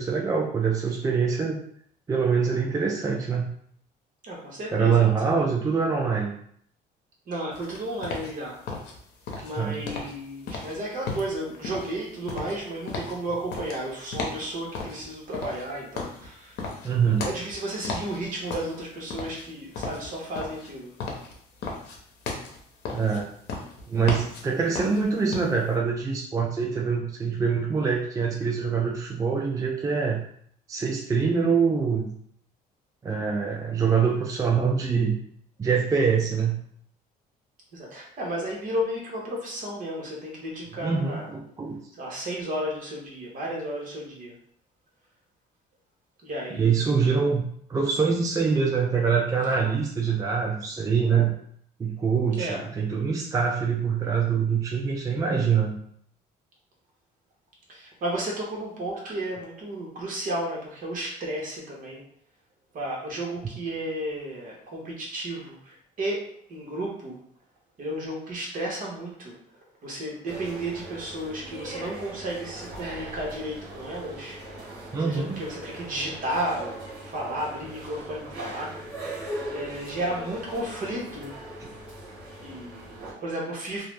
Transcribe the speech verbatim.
Isso é legal, pô, deve ser uma experiência, pelo menos ali, interessante, né? Ah, com Era certeza. lan house, tudo era online. Não, foi tudo online já. Mas, mas é aquela coisa, eu joguei e tudo mais, mas não tem como eu acompanhar. Eu sou uma pessoa que preciso trabalhar, então. Uhum. É difícil você seguir o ritmo das outras pessoas que, sabe, só fazem aquilo. É. Mas tá crescendo muito isso, né, velho? Parada de esportes aí, tá vendo? A gente vê muito moleque que antes queria ser jogador de futebol, hoje em dia quer ser streamer ou é, jogador profissional de, de F P S, né? Exato. É, mas aí virou meio que uma profissão mesmo, você tem que dedicar, uhum. sei lá, seis horas do seu dia, várias horas do seu dia. E aí? E aí surgiram profissões disso aí mesmo, né? Tem a galera que é analista de dados, isso aí, né? E coach, é. Tem todo um staff ali por trás do, do time que a gente nem imagina. Mas você tocou num ponto que é muito crucial, né? Porque é o estresse também. O jogo que é competitivo e em grupo, ele é um jogo que estressa muito. Você depender de pessoas que você não consegue se comunicar direito com elas, uhum. porque você tem que digitar, falar, abrir o microfone para falar, é, gera muito conflito. Por exemplo, no FIFA,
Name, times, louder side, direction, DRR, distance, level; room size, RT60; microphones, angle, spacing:
voice 1, 0.0-1.6 2.1-3.5 4.7-6.3 9.6-9.8 16.8-17.3 22.9-23.3 23.9-30.2 30.7-32.1 33.0-35.2 35.6-36.6 40.8-41.8 46.6-47.4 47.7-51.3 51.8-55.8 74.9-75.4, right 6 dB, 20° right, 0 dB, 0.3 m, -24 dB
voice 2, 4.2-5.5 7.3-8.6 9.4-16.6 17.2-20.9 37.7-41.3 41.9-44.3 46.2-47.0 52.4-52.6 57.7-62.0 62.7-67.2 67.8-69.4 69.8-74.4 75.0-78.7 79.5-81.3 82.4-83.8, right 1 dB, 55° right, -2 dB, 1.0 m, -33 dB
sound 1, 7.5-25.7, left 3 dB, 80° left, 0.7 m, -36 dB
sound 2, 70.3-83.1, right 1 dB, 80° right, 1.0 m, -40 dB
2.6 x 2.0 x 3.2 m, 0.64 s
cardioid pair, 110°, 17 cm